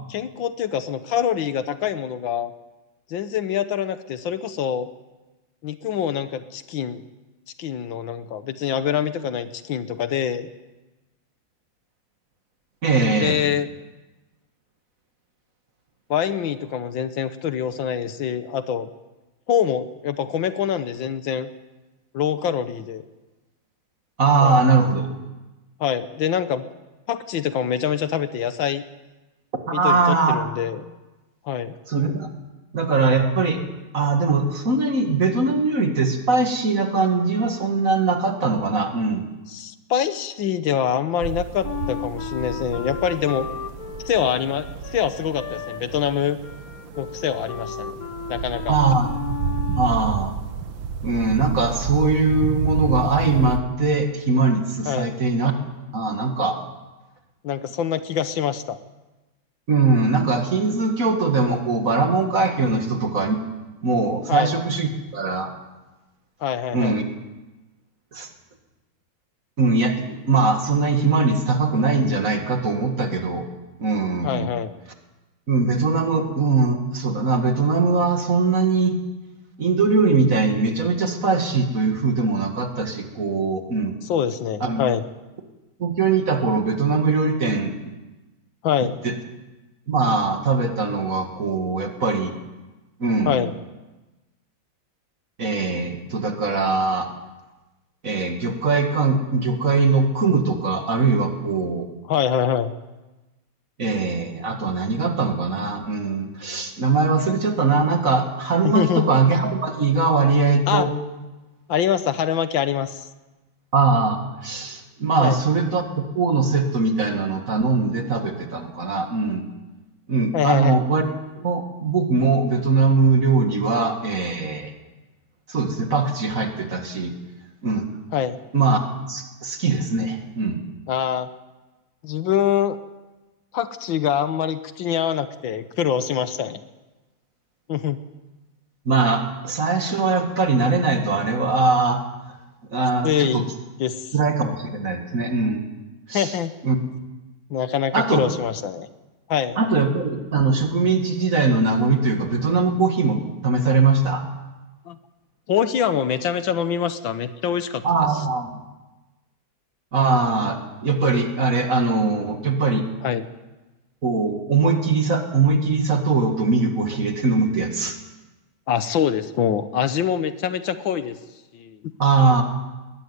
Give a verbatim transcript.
健康っていうか、そのカロリーが高いものが全然見当たらなくて、それこそ肉もなんかチキン、チキンのなんか別に脂身とかないチキンとかで、ええで、バインミーとかも全然太る要素ないですし、あと、フォーもやっぱ米粉なんで全然ローカロリーで、ああ、なるほど。はい。で、なんかパクチーとかもめちゃめちゃ食べて野菜、緑取ってるんあで、はい。それだ。だからやっぱり、ああ、でもそんなにベトナム料理ってスパイシーな感じはそんななかったのかな。うん。スパイシーではあんまりなかったかもしれないですね。やっぱりでも、癖はありま、癖はすごかったですね。ベトナムの癖はありましたね。なかなか。ああ、ああ。うん、なんかそういうものが相まってひまわりにはい。されていな。ああ、なんか、なんかそんな気がしました。うん、なんかヒンズー教徒でもこうバラモン階級の人とかもう菜はい。食主義だから、はいはいはい。うん、うん、いや、まあそんなにひまわり率高くないんじゃないかと思ったけど、うん、はいはい。うん、ベトナム、うん、そうだな、ベトナムはそんなにインド料理みたいにめちゃめちゃスパイシーという風でもなかったし、こう、うん、そうですね。あの、はい。東京にいた頃ベトナム料理店はい。行って、まあ食べたのがこう、やっぱり、うん、はい。えーっと、だから、えー魚介関魚介のクムとか、あるいはこはいはいはい。う、えーあとは何があったのかな、うん、名前忘れちゃったな、なんか、春巻きとか揚げ春巻きが割合あ、と、あります。春巻きあります。ああ、まあ、はい。それとあと、フォーのセットみたいなのを頼んで食べてたのかな、うん。うん、はいはいはあの、割い。と僕もベトナム料理は、えーそうですね、パクチー入ってたし、うん、はい。まあ、す好きですね。うん。ああ、自分、パクチーがあんまり口に合わなくて苦労しましたね。まあ、最初はやっぱり慣れないとあれは、きつあーちょっといです。辛いかもしれないですね。うん。うん。なかなか苦労しあと、ましたね。はい。あとやっぱり、あの、植民地時代の名残というか、ベトナムコーヒーも試されました？あコーヒーはもうめちゃめちゃ飲みました。めっちゃ美味しかったです。あああ、やっぱり、あれ、あの、やっぱり、はい。こう、思い切りさ、思い切り砂糖とミルクを入れて飲むってやつ。あ、そうです。もう味もめちゃめちゃ濃いですし、あ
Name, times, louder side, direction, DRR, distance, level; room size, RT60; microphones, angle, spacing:
voice 1, 0.1-2.5 3.1-4.9 5.6-7.0 7.6-10.5 13.1-13.7 16.1-18.9 19.5-21.5 22.1-23.0 24.4-24.6 25.8-26.7 27.1-28.8 29.7-30.9 31.5-31.8 39.5-43.5 44.0-46.4 47.0-47.9 48.3-48.8 54.9-55.1 57.4-58.8 64.3-64.5 66.4-67.0 74.2-74.7 84.1-85.0 88.6-88.9 93.3-93.5 102.1-102.7 108.6-109.1 110.7-110.9 111.7-113.0 115.2-115.4 120.3-120.8 128.1-128.4 130.9-131.3 132.0-132.8 133.5-136.6 137.7-138.0 143.0-143.5 143.8-144.1 146.1-146.5 147.5-148.9 149.3-149.6 154.9-155.0 155.5-157.8 163.0-163.3 168.7-171.2 171.5-171.8, left 9 dB, 75° left, 12 dB, 1.7 m, -24 dB
voice 2, 12.8-13.4 24.2-25.1 29.7-30.4 31.9-32.3 32.7-33.6 33.9-39.3 48.7-49.1 49.8-50.3 51.0-55.5 55.9-56.6 59.7-63.4 63.8-65.5 66.7-67.1 68.1-68.3 69.6-73.4 73.8-74.5 75.5-79.0 79.6-84.0 84.6-84.8 85.8-87.7 89.0-89.1 89.9-92.3 93.0-93.4 95.4-97.1 98.0-101.9 103.8-110.9 113.7-119.4 120.1-121.0 121.4-124.7 125.5-127.1 127.6-127.9 128.5-128.8 129.1-130.6 138.9-142.0 142.7-143.4 144.1-145.6 146.1-146.3 146.6-146.8 147.9-148.2 149.6-154.2 157.8-158.5 159.9-162.9 164.0-168.0 172.0-172.4, right 4 dB, 45° right, 5 dB, 2.3 m, -21 dB
sound 1, 41.2-53.6, right 6 dB, 75° right, 1.9 m, -31 dB
Wind instrument woodwind instrument, 41.6-50.1, left 8 dB, 50° left, 1.5 m, -35 dB
20.5 x 13.0 x 9.6 m, 1.1 s
omnidirectional pair, 2.2 m